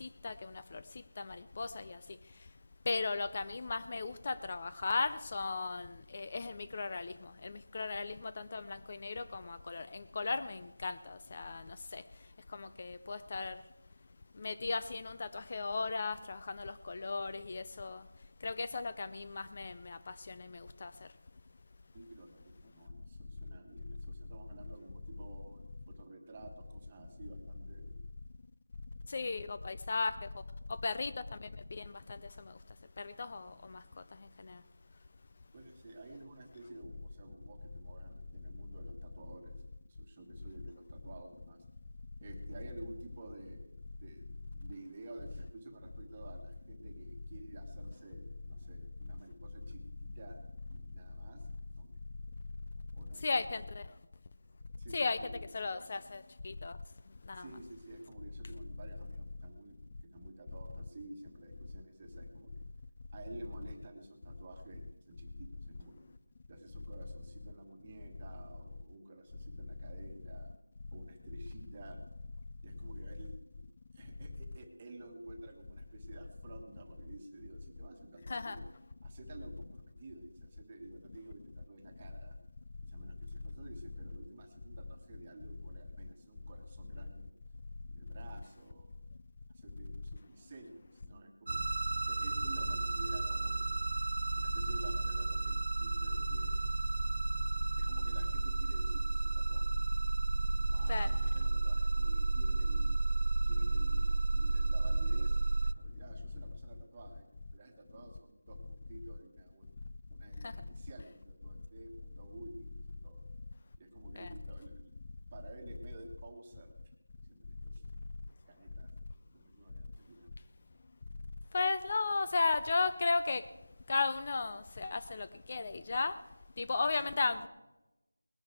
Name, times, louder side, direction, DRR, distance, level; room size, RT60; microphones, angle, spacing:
voice 1, 0.0-0.8 1.2-2.0 2.9-12.0 12.5-13.6 14.4-18.0 18.4-20.9 29.1-30.1 30.8-31.1 31.4-32.2 33.0-33.8 34.5-34.6 53.2-53.8 54.9-55.2 55.5-56.8 57.3-57.4 78.3-78.6 100.9-101.1 110.4-110.5 114.2-114.3 121.5-123.4 123.9-126.1 126.6-127.5, left 4 dB, 30° left, 12 dB, 0.4 m, -35 dB
voice 2, 21.9-28.0 35.5-41.6 42.2-51.5 51.7-51.9 52.9-53.4 54.8-55.4 57.3-62.6 63.1-66.1 66.5-70.5 70.9-72.0 72.6-73.4 73.9-78.7 79.0-82.4 82.8-87.3 87.9-89.0 89.5-91.7 92.1-93.8 94.4-96.7 97.8-99.6 100.6-103.0 103.4-109.7 110.1-113.2 113.8-114.9 115.3-116.8 117.2-118.0 118.5-118.9 119.3-120.3 126.8-127.4, right 2 dB, 20° right, 4 dB, 1.4 m, -52 dB
sound 1, 91.5-105.7, right 2 dB, 45° right, 0.4 m, -32 dB
19.5 x 10.5 x 4.8 m, 1.0 s
figure-of-eight pair, 175°, 0 cm